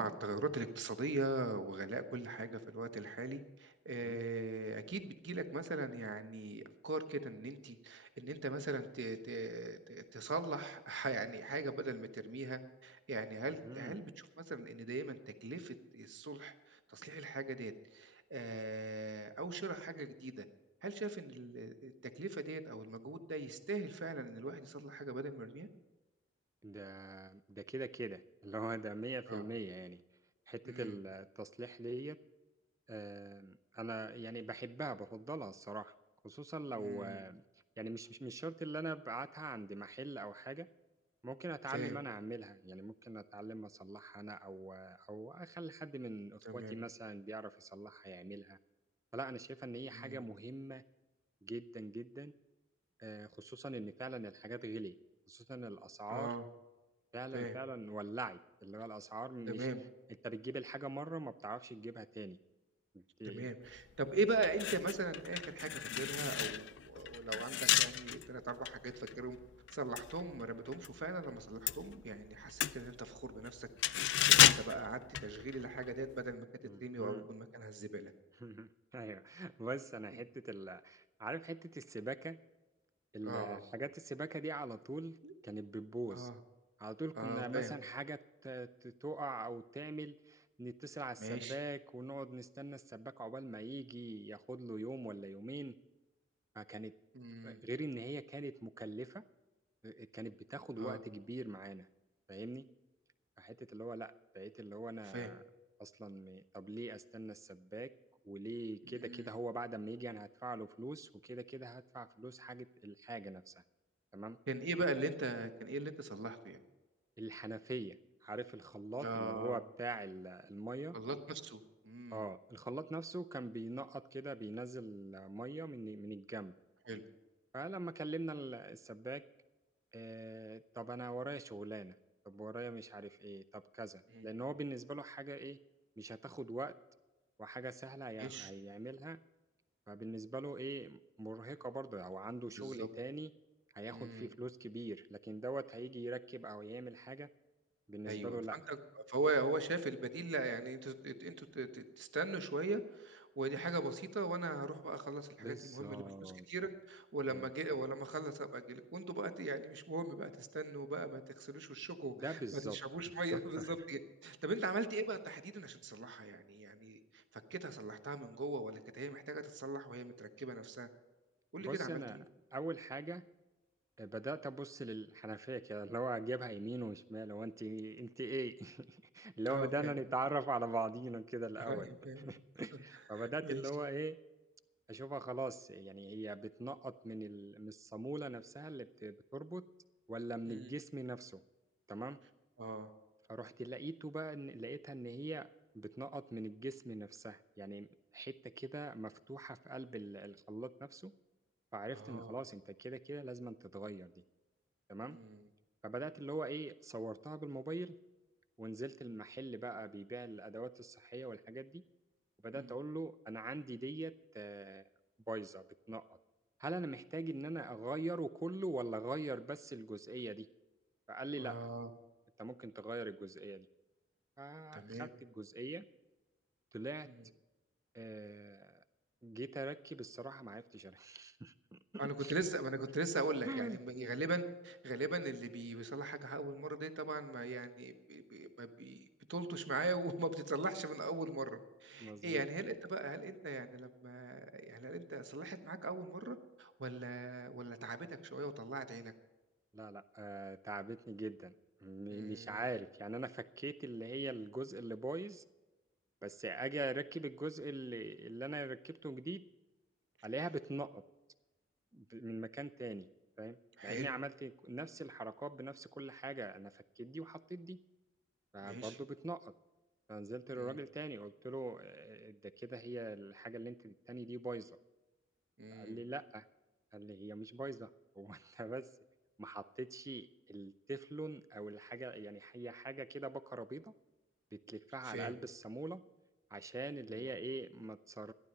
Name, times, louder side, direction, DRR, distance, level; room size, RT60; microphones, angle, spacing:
voice 1, 0.0-20.5 20.8-25.7 29.3-29.4 30.7-30.9 36.7-37.2 41.7-42.0 46.4-46.7 49.9-50.2 56.1-56.4 57.3-57.6 59.5-59.8 63.2-69.4 69.7-76.5 76.8-78.1 83.2-83.6 85.2-85.3 86.1-86.3 87.2-87.7 91.2-91.6 97.1-97.6 100.8-101.0 105.1-105.3 108.8-109.3 114.5-116.6 119.0-119.6 120.9-122.2 126.9-127.0 134.1-134.3 138.2-138.5 142.6-142.9 143.9-144.3 148.0-170.9 171.5-172.2 179.5-179.9 181.6-182.4 183.1-183.7 190.5-190.7 192.6-192.9 201.9-202.3 205.0-205.4 212.5-212.7 221.4-221.9 224.7-225.1 232.0-239.0 239.3-249.1 252.1-252.6 263.8-264.1 268.6-269.0 270.5-270.8 275.6-276.0 285.0-285.3 287.1-287.2, right 3 dB, 75° right, 9 dB, 1.0 m, -40 dB
voice 2, 13.6-14.0 26.6-30.0 30.5-32.2 32.9-35.9 36.2-37.4 37.8-40.7 41.2-48.6 49.1-50.8 51.4-52.3 53.0-54.9 55.3-56.3 57.1-59.7 60.2-62.4 62.9-63.5 76.6-77.3 78.4-82.4 83.1-85.2 85.4-86.3 86.8-95.8 96.6-96.9 97.4-99.2 99.8-101.9 102.3-102.7 103.4-105.4 105.8-107.9 108.2-113.6 114.1-114.4 117.2-121.0 122.1-126.6 127.5-129.2 129.9-131.9 132.3-135.6 136.0-136.7 137.4-139.2 139.9-143.3 143.7-147.3 147.9-148.6 155.4-156.5 157.3-157.5 162.2-162.8 163.6-163.7 171.7-172.2 172.5-173.3 174.0-181.9 182.2-184.2 184.9-189.7 190.1-191.4 191.9-192.2 193.3-195.5 195.7-197.9 198.1-201.1 201.7-204.1 204.9-205.2 205.8-208.0 208.6-211.8 212.4-214.8 215.3-216.0 216.6-220.5 221.1-221.6 222.4-223.7 224.4-225.8 226.7-227.1 227.9-228.8 229.2-231.8 232.2-232.3 233.4-233.8 242.0-242.4 249.7-251.5 251.8-255.4 256.2-259.4 260.2-261.0 261.9-263.1 263.4-267.8 268.5-269.5 270.1-274.7 275.7-276.4 276.9-277.9 278.2-278.9 279.4-283.9 284.5-286.0 286.5-288.3, right 2 dB, 15° right, 14 dB, 0.5 m, -43 dB
sound 1, 63.7-63.9 64.3-71.0 71.2-75.9 76.2-76.3, left 12 dB, 70° left, 0.4 m, -33 dB
14.0 x 11.5 x 5.4 m, 1.1 s
head